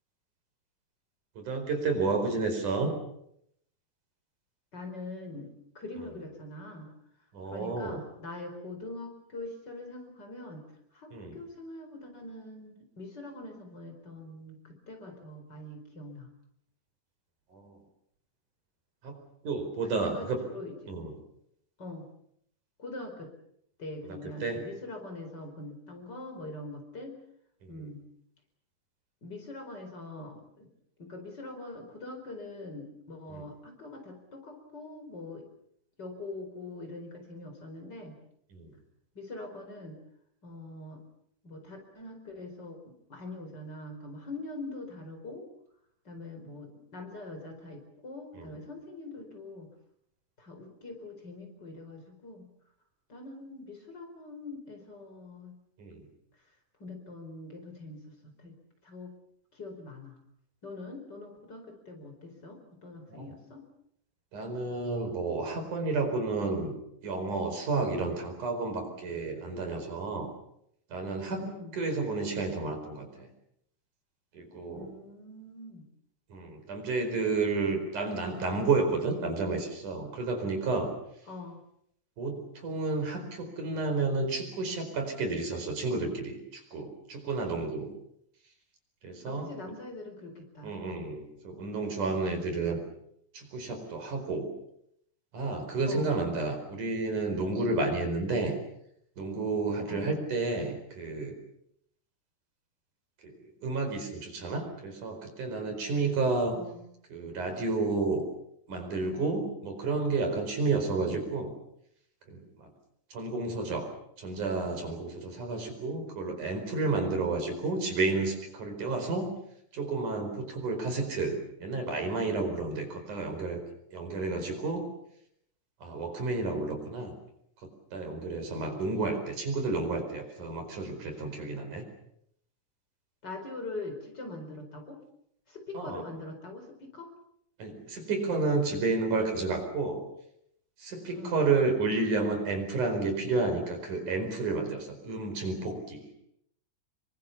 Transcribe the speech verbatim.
고등학교 때 뭐 하고 지냈어? 나는 그림을 응. 그렸잖아. 어, 그러니까 나의 고등학교 시절을 생각하면 응. 학교 생활보다는 미술학원에서 보냈던 그때가 더 많이 기억나. 어, 학교보다, 그때가 그, 주로 이제, 응, 어, 고등학교 때 고등학교 그러면 때? 미술학원에서 보냈던 거, 뭐 이런 것들. 응, 음, 미술학원에서 그러니까 미술학원 고등학교는 응, 뭐 학교가 다 똑같고 뭐 여고고 이러니까 재미없었는데 응, 미술학원은 어 뭐 다른 학교에서 많이 오잖아. 그러니까 뭐 학년도 다르고 그다음에 뭐 남자 여자 다 있고 응. 그다음에 선생님들도 다 웃기고 재밌고 이래가지고 나는 미술학원에서 응. 보냈던 게 더 재밌었어. 되게 더 기억이 많아. 너는 너는 고등학교 때 뭐 어땠어? 어떤 어, 학생이었어? 나는 뭐 학원이라고는 영어, 수학 이런 단과학원밖에 안 다녀서 나는 음, 학교에서 보낸 시간이 더 많았던 것 같아. 그리고 음, 음, 남자애들 남, 남, 남고였거든? 남자만 있었어. 그러다 보니까 어, 보통은 학교 끝나면은 축구 시합 같은 게 늘 있었어. 친구들끼리. 축구. 축구나 농구. 아, 그치. 그래서, 남자애들은 응, 그렇겠다. 응. 그래서 운동 좋아하는 애들은 축구 시합도 하고. 아, 그거 어, 생각난다. 우리는 농구를 많이 했는데, 농구를 어, 할 때, 그, 그 음악이 있으면 좋잖아? 그래서 그때 나는 취미가 어, 그 라디오 만들고, 뭐 그런 게 약간 취미였어가지고, 그 막 전공서적 전자 전공서적 사가지고 그걸로 앰프를 만들어가지고 집에 있는 스피커를 떼와서 조그만 포터블 카세트 옛날 마이마이라고 그러는데 걷다가 연결해 연결해가지고 아 워크맨이라고 불렀구나. 걷다 연결해서 막 농구할 때 친구들 농구할 때 옆에서 음악 틀어주고 그랬던 기억이 나네. 라디오를 직접 만들었다고? 스피커를 어 만들었다고? 스피커? 아니 스피커는 집에 있는 걸 가져갔고 응. 스피커를 올리려면 앰프라는 게 필요하니까 그 앰프를 만들었어. 음 증폭기.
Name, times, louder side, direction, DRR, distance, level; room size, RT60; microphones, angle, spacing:
voice 1, 1.4-2.9 7.3-8.0 11.1-11.4 17.5-17.8 19.0-19.1 19.4-20.4 20.9-21.1 24.1-24.6 27.6-27.8 33.3-33.4 38.5-38.7 48.4-48.5 55.8-56.1 63.1-63.3 64.3-66.7 67.0-70.3 70.9-73.3 74.3-74.9 76.3-80.9 82.2-87.9 89.0-89.5 90.6-92.8 93.3-94.5 95.3-98.5 99.2-101.4 103.2-103.4 103.6-106.6 107.1-108.2 108.7-111.5 112.3-112.7 113.1-113.9 114.2-119.3 119.7-123.6 123.9-124.8 125.8-127.1 127.9-131.9 135.7-136.0 137.6-140.0 140.8-146.0, right 3 dB, 70° right, 6 dB, 6.1 m, -31 dB
voice 2, 4.7-6.9 7.2-10.6 10.9-16.3 19.8-20.9 21.8-22.1 22.8-23.3 23.8-27.2 27.7-28.0 29.2-30.7 31.0-35.4 36.0-38.2 39.1-40.0 40.4-41.0 41.4-45.4 46.0-49.7 50.4-52.5 53.1-55.6 56.4-56.5 56.8-58.5 58.8-59.1 59.5-60.2 60.6-63.7 71.4-71.8 74.7-75.8 81.3-81.6 89.3-90.8 95.9-96.1 99.9-100.1 106.5-106.8 133.2-135.0 135.5-137.1 141.2-141.4, left 2 dB, 30° left, 4 dB, 4.9 m, -43 dB
27.0 x 24.0 x 7.1 m, 0.73 s
omnidirectional pair, 3.7 m